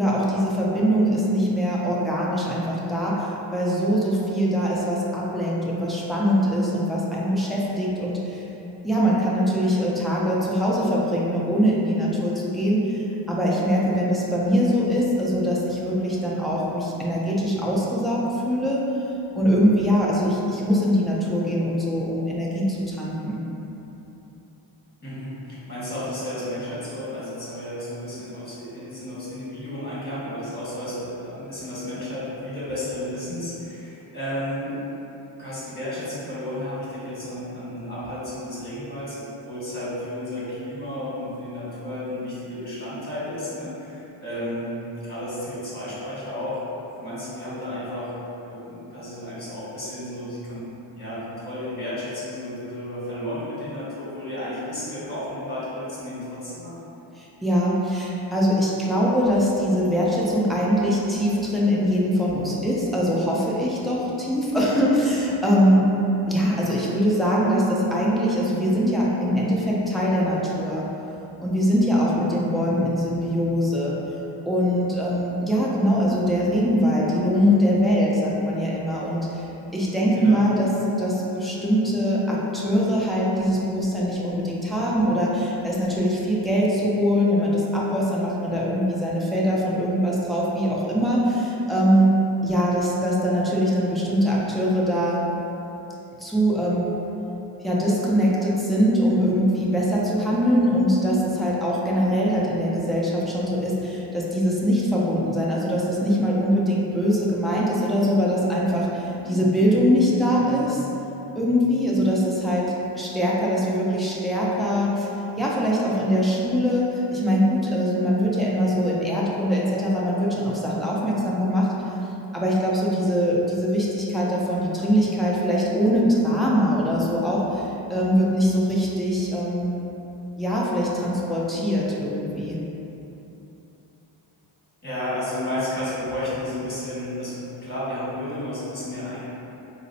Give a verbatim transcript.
Auch diese Verbindung ist nicht mehr organisch einfach da, weil so, so viel da ist, was ablenkt und was spannend ist und was einen beschäftigt. Und ja, man kann natürlich Tage zu Hause verbringen, ohne in die Natur zu gehen. Aber ich merke, wenn es bei mir so ist, also dass ich wirklich dann auch mich energetisch ausgesaugt fühle und irgendwie, ja, also ich, ich muss in die Natur gehen, um so um Energie zu tanken. Mhm. Meinst du auch, das wäre so Menschheit, also jetzt haben wir ja so ein bisschen aufs, sind aufs Individuum eingegangen, aber das ist auch so also ein bisschen was Menschheit wieder bessere Wissens. Ähm, quasi die Wertschätzung verloren haben, ich denke jetzt so an, an Abholzung des Regenwalds, obwohl es halt für unser Klima und für die Natur halt ein wichtiger Bestandteil ist. Ne? Ähm, gerade das C O zwei Speicher auch. Meinst du, wir haben da einfach, ähm, also eigentlich so auch ein bisschen so die Kon ja, Kontrolle, Wertschätzung verloren mit der Natur, obwohl wir eigentlich wissen, wir brauchen den Wald Holz und den trotzdem haben? Ja, also ich glaube, dass diese Wertschätzung eigentlich tief drin in jedem von uns ist, also hoffe ich doch tief. ähm, ja, also ich würde sagen, dass das eigentlich, also wir sind ja im Endeffekt Teil der Natur und wir sind ja auch mit den Bäumen in Symbiose. Und ähm, ja, genau, also der Regenwald, die Lunge der Welt, sagt man ja immer. Und ich denke mal, dass, dass bestimmte Akteure halt dieses Bewusstsein nicht unbedingt haben oder da ist natürlich viel Geld zu holen, wenn man das abholzt, dann macht man da irgendwie seine Felder von irgendwas drauf, wie auch immer. Ähm, ja, dass, dass dann natürlich dann bestimmte Akteure da zu ähm, ja, disconnected sind, um irgendwie besser zu handeln und dass es halt auch generell halt in der Gesellschaft schon so ist, dass dieses Nicht-Verbundensein, also dass es nicht mal unbedingt böse gemeint ist oder so, weil das einfach diese Bildung nicht da ist irgendwie, also dass es halt stärker, dass wir wirklich stärker, ja vielleicht auch in der Schule, ich meine gut, also man wird ja immer so in Erdkunde et cetera, man wird schon auf Sachen aufmerksam gemacht, aber ich glaube so diese, diese Wichtigkeit davon, die Dringlichkeit vielleicht ohne Drama oder so auch, ähm, wird nicht so richtig, ähm, ja vielleicht transportiert irgendwie. Ja, also du meinst, also wir bräuchten so ein bisschen, also klar, wir haben Bildung, aber so ein bisschen mehr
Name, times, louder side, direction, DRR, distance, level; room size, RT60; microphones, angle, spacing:
voice 1, 0.0-8.4 8.8-18.8 19.3-23.4 57.2-65.9 66.3-70.8 71.4-74.0 74.5-79.5 79.7-80.7 81.0-92.1 92.4-95.2 96.2-96.9 97.6-110.9 111.4-115.1 115.4-121.7 122.3-129.9 130.4-132.6, equal, ahead, -6 dB, 0.5 m, -22 dB
voice 2, 25.0-34.8 35.4-44.7 45.0-48.1 48.4-50.6 50.9-56.7 80.2-80.4 134.8-139.2, left 1 dB, 20° left, -10 dB, 1.4 m, -32 dB
3.9 x 2.0 x 2.7 m, 3.0 s
cardioid pair, 75°, 48 cm